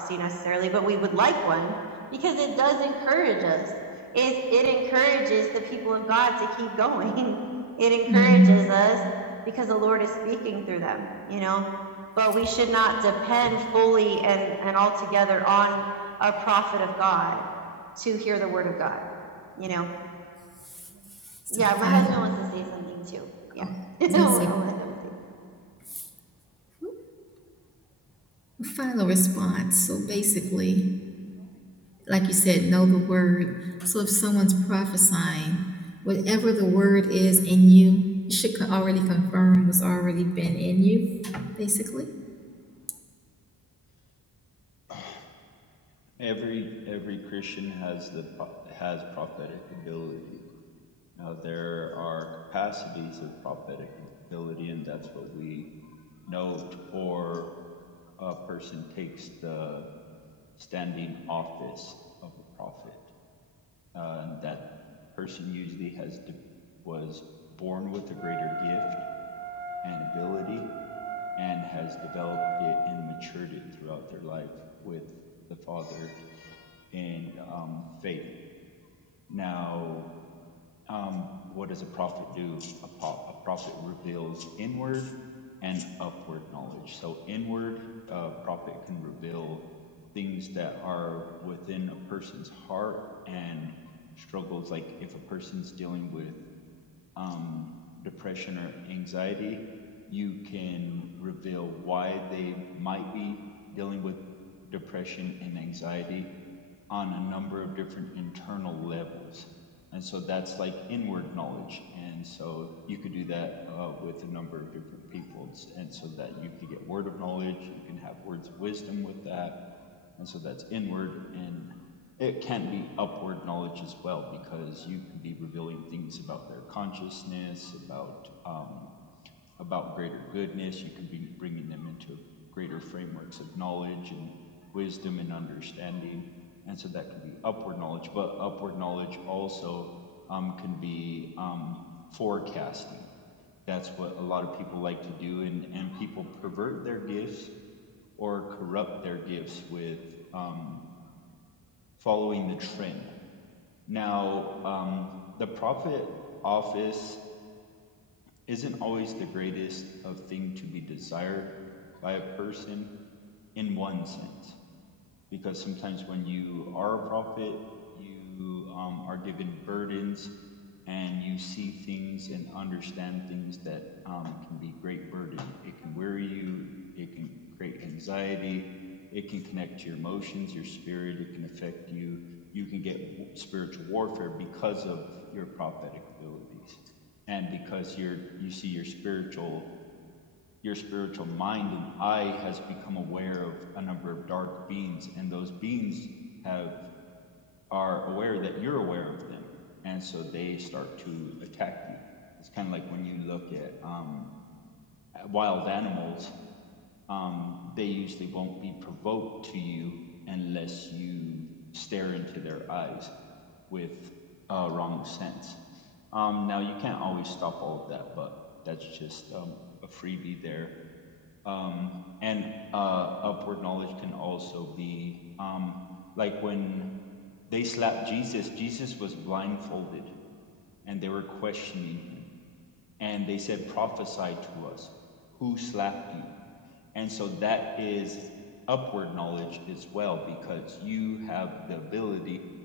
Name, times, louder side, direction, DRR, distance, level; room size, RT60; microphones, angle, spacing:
voice 1, 0.0-1.8 2.1-3.7 4.1-7.4 7.8-9.0 9.5-11.7 12.2-15.8 16.2-17.4 18.0-19.0 19.6-19.9 21.5-23.3 23.5-23.7 24.0-24.9, right 5 dB, 40° right, 6 dB, 0.7 m, -24 dB
voice 2, 8.1-8.5 21.8-22.2 23.6-23.7 24.1-24.5 26.8-26.9 28.6-30.9 32.1-35.6 36.0-42.1, right 1 dB, ahead, 6 dB, 0.4 m, -21 dB
voice 3, 44.9-45.3 46.2-50.4 51.2-55.6 56.3-57.5 58.2-59.9 60.7-61.9 62.2-62.3 62.6-63.0 63.9-64.6 65.2-66.3 66.8-67.2 67.6-68.8 69.8-70.6 71.4-74.5 74.8-75.0 75.7-78.3 79.3-80.1 80.9-82.7 83.0-83.2 83.4-85.1 85.6-89.6 90.1-93.0 93.3-93.7 94.2-96.3 97.2-97.7 98.0-99.6 100.1-103.4 103.7-104.2 104.7-106.3 106.9-109.5 109.9-114.8 115.1-119.5 120.2-121.7 122.2-128.1 128.4-128.9 129.6-132.2 132.6-134.3 134.7-136.2 136.7-139.9 140.3-141.8 142.1-143.0 143.7-147.5 148.2-150.0 150.3-150.8 152.0-153.1 153.9-156.1 156.4-157.2 158.5-161.5 162.0-162.9 163.6-164.5 165.3-167.6 167.9-170.3 170.9-177.3 177.6-178.6 179.1-182.2 182.5-183.1 183.4-185.0 185.3-185.9 186.2-186.8 187.3-189.6 190.6-196.1 196.4-196.7 197.7-199.5 199.8-202.0 202.4-204.3 205.1-206.3 207.1-210.0 210.3-211.4 211.7-213.1 213.7-213.9 214.5-215.6 216.1-218.3 218.6-219.6 219.9-220.7 221.4-221.9 222.2-225.8 226.2-226.9 227.5-230.1 230.8-232.2 233.0-234.9 235.4-236.3 236.9-238.3 238.7-242.4, left 6 dB, 60° left, 8 dB, 0.6 m, -34 dB
sound 1, 68.2-72.6, equal, 85° right, 1.3 m, -34 dB
11.0 x 7.9 x 5.2 m, 2.3 s
wide cardioid pair, 160°, 42 cm